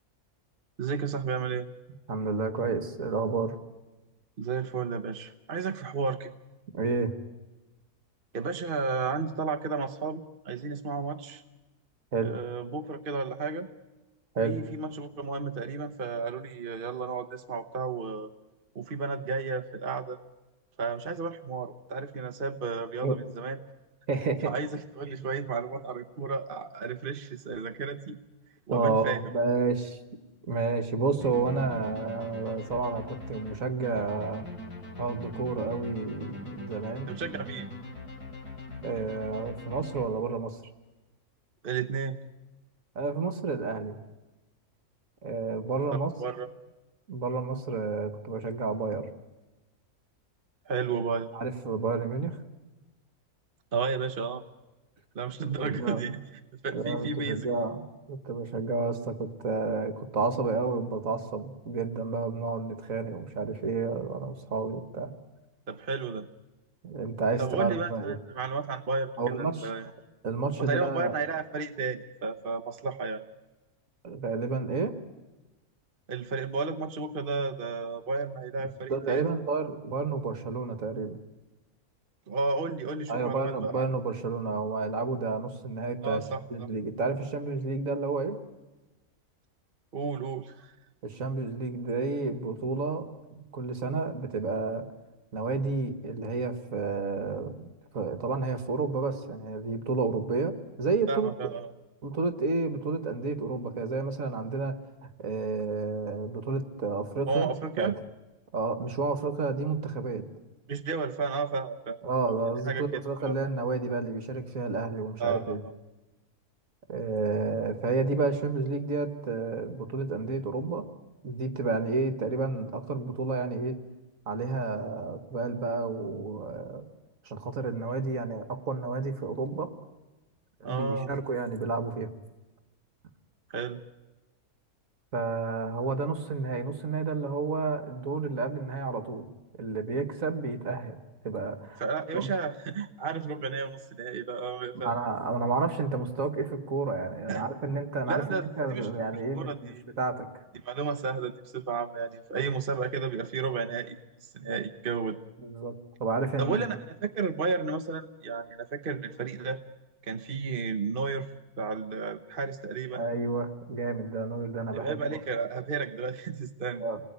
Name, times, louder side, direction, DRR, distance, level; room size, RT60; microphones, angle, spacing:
voice 1, 0.8-1.7 4.4-6.3 8.3-11.4 12.2-13.7 14.4-18.3 18.7-20.2 20.8-23.6 24.4-28.2 28.7-29.3 37.1-37.7 41.6-42.2 45.9-46.5 50.7-51.3 53.7-54.4 55.1-56.2 56.6-57.5 65.7-66.3 67.4-69.1 69.4-69.9 70.6-73.2 76.1-79.4 82.3-83.8 86.0-86.7 89.9-90.7 101.1-101.7 107.3-108.0 110.7-112.0 112.7-112.8 113.2-113.3 115.2-115.7 130.6-131.1 133.5-133.8 141.8-144.9 147.3-147.4 148.1-148.9 149.3-149.8 150.6-155.2 156.4-159.6 160.0-161.3 161.6-163.0 164.7-166.8, right 4 dB, 40° right, 5 dB, 1.1 m, -32 dB
voice 2, 2.1-3.6 6.7-7.1 12.1-12.3 14.4-14.6 23.0-23.2 24.1-24.5 25.0-25.1 28.7-30.0 30.5-34.4 35.0-37.1 38.8-40.6 43.0-44.0 45.2-46.1 47.1-49.1 51.3-52.4 55.6-56.0 56.7-65.1 66.8-68.2 69.2-69.7 70.2-71.1 74.0-74.9 78.9-81.2 83.1-86.2 86.5-88.4 91.0-94.9 95.3-101.3 102.0-104.7 105.2-107.5 107.8-107.9 108.5-110.2 112.0-115.6 116.9-120.9 121.2-123.7 124.3-126.9 127.3-129.7 130.6-132.1 135.1-139.3 139.6-141.0 141.2-141.8 142.1-142.3 144.8-150.3 152.3-152.5 155.4-155.7 156.0-156.8 162.9-165.2 166.8-167.0, right 4 dB, 60° right, 9 dB, 2.2 m, -30 dB
sound 1, 31.2-40.5, left 1 dB, 85° left, 5.0 m, -42 dB
29.0 x 20.0 x 9.8 m, 1.1 s
omnidirectional pair, 1.6 m